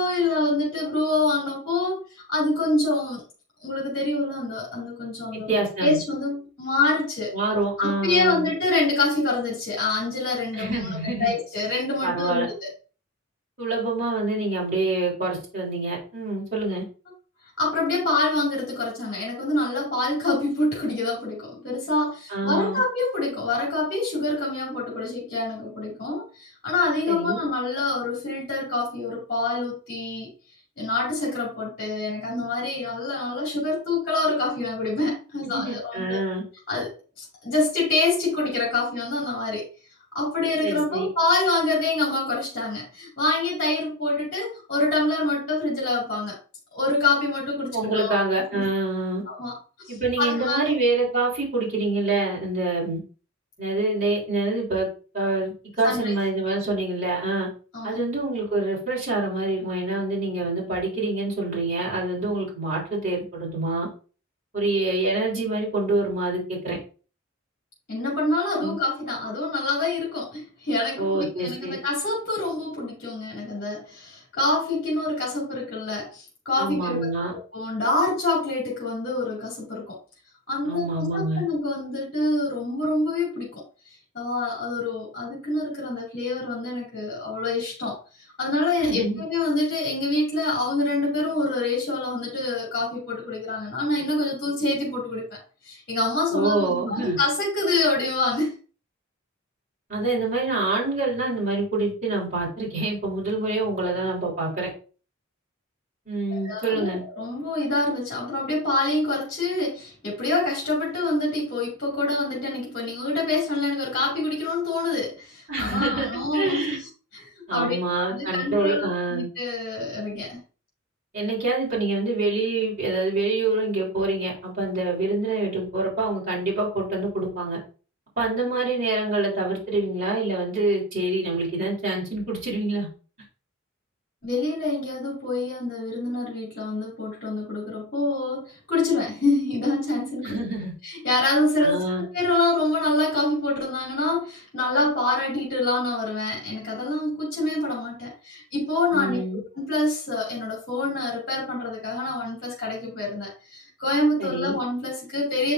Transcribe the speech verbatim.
இதுல வந்துட்டு ப்ரூவா வாங்குனப்போ, அது கொஞ்சம் உங்களுக்கு தெரியும்ல, அந்த அந்த கொஞ்சம் அந்த வித்தியாசம். டேஸ்ட் வந்து மாறுச்சு. மாறும். ஆ. அப்பயே வந்துட்டு ரெண்டு காஃபி குறைஞ்சிருச்சு. அ அஞ்சுல ரெண்டு, மூணு கட்டாயிருச்சு. ரெண்டு மட்டும் பரவால்ல. இருந்தது. சுலபமா வந்து நீங்க அப்படியே குறைச்சுட்டு வந்தீங்க. ம். சொல்லுங்க. அப்புறம் அப்படியே பால் வாங்குறது குறைச்சாங்க. எனக்கு வந்து நல்லா பால் காப்பி போட்டு குடிக்க தான் பிடிக்கும். பெருசா ஆ. வர காப்பியும் பிடிக்கும். வர காப்பி சுகர் கம்மியா போட்டு குடிச்சிக்க எனக்கு பிடிக்கும். ஆனா அதிகமா சரி. நான் நல்லா ஒரு ஃபில்டர் காஃபி, ஒரு பால் ஊத்தி, நாட்டு சர்க்கரை போட்டு, எனக்கு அந்த மாரி நல்லா நல்லா சுகர் தூக்கலா ஒரு காஃபி நான் குடிப்பேன். அது ஆ. ரொம்ப அது ஜஸ்ட் டேஸ்ட்டுக்கு குடிக்கிற காஃபி வந்து அந்த மாரி. அப்படி சரி, இருக்கிறப்போ சரி. பால் வாங்குறதே எங்க அம்மா குறைச்சுட்டாங்க. வாங்கி தயிர் போட்டுட்டு ஒரு டம்ளர் மட்டும் ஃப்ரிட்ஜ்ல வைப்பாங்க. ஒரு காப்பி மட்டும் குடிச்சுக்கிட்டோம். உங்களுக்காக. ஆ, ஆ. ஆமா. இப்ப நீங்க இந்த அதனால மாரி வேற காஃபி குடிக்கிறீங்கல்ல, இந்த என்னது நெ என்னது இப்ப அ டிகாஷன் மாரி சன்ரைஸ். இந்த மாரி சொன்னீங்கல்ல, ஆ. அது ஆமா. வந்து உங்களுக்கு ஒரு ரெஃப்ரெஷ் ஆற மாரி இருக்குமா? ஏன்னா வந்து நீங்க வந்து படிக்கிறீங்கன்னு சொல்றீங்க. அது வந்து உங்களுக்கு மாற்றத்த ஏற்படுத்துமா? ஒரு எ எனர்ஜி மாரி கொண்டு வருமா? அது கேட்கிறேன். என்ன பண்ணாலும் ம். அதுவும் காஃபி தான். அதுவும் நல்லா தான் இருக்கும். எனக்கு ஓ! பிடிக்கும். சரி, எனக்கு சரி. அந்த கசப்பு ரொம்ப பிடிக்குங்க. எனக்கு அந்த காஃபிக்குன்னு ஒரு கசப்பு இருக்குல்ல. காஃபிக்கு ஒரு ஆமாமா. கசப்பு இருக்கும். டார்க் சாக்லேட்டுக்கு வந்து ஒரு கசப்பு இருக்கும். அந்த ஆமா, கசப்பு ஆமாங்க. எனக்கு வந்துட்டு ரொம்ப ரொம்பவே பிடிக்கும். ஆ அது ஒரு அதுக்குன்னு இருக்கிற அந்த ஃப்ளேவர் வந்து எனக்கு அவ்வளோ இஷ்டம். அதனால எப்பயுமே வந்துட்டு எங்க வீட்ல அவங்க ரெண்டு பேரும் ஒரு ரேஷியோல வந்துட்டு காஃபி போட்டு குடிக்கிறாங்கன்னா, நான் இன்னும் கொஞ்சம் தூள் சேர்த்தி போட்டு குடிப்பேன். எங்க அம்மா சொல்லுவாங்க, ஓ! "இது வந்து கசக்குது" அப்படின்னுவாங்க. அதான் இந்த மாரி நான் ஆண்கள்னா இந்த மாரி குடித்து நான் பார்த்துருக்கேன். இப்ப முதல் முறையா உங்கள தான் நான் இப்ப பார்க்குறேன். ம். சொல்லுங்க. ரொம்ப இதா இருந்துச்சு. அப்புறம் அப்படியே பாலையும் குறைச்சு, எப்படியோ கஷ்டப்பட்டு வந்துட்டு இப்போ இப்போ கூட வந்துட்டு எனக்கு இப்போ நீங்க உங்ககிட்ட பேசுனோனே எனக்கு ஒரு காப்பி குடிக்கணும்னு தோணுது. ஆனா, நோ அப்படியே ஆமா. வந்து கண்ட்ரோல். கண்ட்ரோல் ஆ. பண்ணிட்டு இருக்கேன். என்னைக்காவது இப்ப நீங்க வந்து வெளி ஏதாவது வெளியூரும் எங்கேயோ போறீங்க. அப்ப அந்த விருந்தினர் வீட்டுக்கு போறப்ப அவங்க கண்டிப்பா போட்டு வந்து குடுப்பாங்க. அப்ப அந்த மாரி நேரங்கள்ல தவிர்த்துருவீங்களா? இல்ல வந்து சரி நம்மளுக்கு இதான் சான்ஸ்ன்னு குடிச்சிருவீங்களா? வெளியில எங்கேயாவது போய் அந்த விருந்தினர் வீட்ல வந்து போட்டுட்டு வந்து குடுக்குறப்போ, குடிச்சுருவேன். இதான் சான்ஸ்ன்னு குடி யாராவது சில சில ஆ. பேரெல்லாம் ரொம்ப நல்லா காஃபி போட்டிருந்தாங்கன்னா, நல்லா பாராட்டிட்டுலாம் நான் வருவேன். எனக்கு அதெல்லாம் கூச்சமே பட மாட்டேன். இப்போ நான் அன்னைக்கு ம். OnePlus என்னோட ஃபோன ரிப்பேர் பண்றதுக்காக நான் OnePlus கடைக்கு போயிருந்தேன். சரி. கோயம்புத்தூர்ல OnePlusக்கு பெரிய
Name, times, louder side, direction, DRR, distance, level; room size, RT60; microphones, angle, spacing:
voice 1, 0.0-3.2 3.6-7.3 7.8-12.7 17.6-30.3 30.8-36.2 36.7-36.9 37.2-39.7 40.1-46.4 46.7-48.2 48.5-48.7 49.3-50.7 55.8-56.1 57.7-58.0 67.9-80.0 80.5-83.6 84.1-95.4 95.6-98.6 106.3-120.4 134.2-140.4 140.8-141.8 142.1-155.5, left 2 dB, 45° left, -4 dB, 2.3 m, -26 dB
voice 2, 5.3-6.0 7.3-8.5 10.5-11.3 12.0-12.5 13.6-16.8 22.3-22.8 27.1-27.4 35.4-36.4 40.6-41.1 47.7-49.2 49.9-53.0 53.6-54.9 55.1-55.5 55.8-57.5 57.8-63.9 64.5-66.8 68.6-68.7 71.0-71.8 76.6-77.3 80.6-81.4 88.8-89.2 96.3-97.2 99.9-104.7 106.1-107.0 115.5-116.1 116.3-116.8 117.5-119.3 121.1-127.6 128.2-132.9 140.2-140.7 141.6-142.0 148.9-149.4 154.2-154.6, right 2 dB, 40° right, -5 dB, 3.6 m, -26 dB
8.0 x 5.2 x 2.6 m, 0.37 s
head